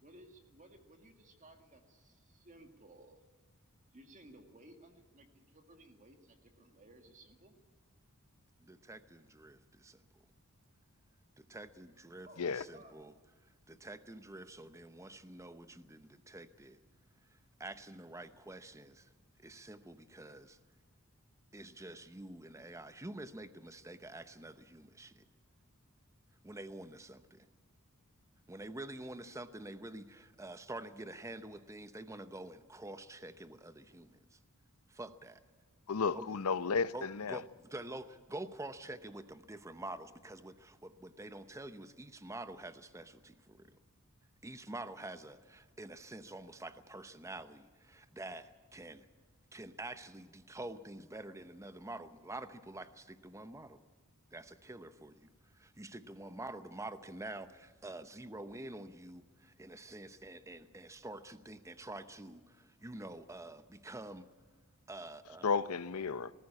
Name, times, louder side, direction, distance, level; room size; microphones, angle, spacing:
voice 1, 0.0-3.2 3.9-7.6 12.2-13.4, right 1 dB, 35° right, 2.0 m, -59 dB
voice 2, 8.6-10.0 11.4-13.1 13.7-16.8 17.6-19.0 19.4-20.6 21.5-25.2 26.4-27.5 28.5-34.2 34.9-35.4 36.1-36.3 36.9-37.4 37.7-43.7 44.4-49.0 49.5-53.8 54.3-55.3 55.6-64.3 64.9-65.5, right 2 dB, 15° right, 0.8 m, -47 dB
voice 3, 35.9-37.4 65.4-66.3, left 5 dB, 80° left, 0.6 m, -33 dB
19.0 x 14.5 x 9.7 m
head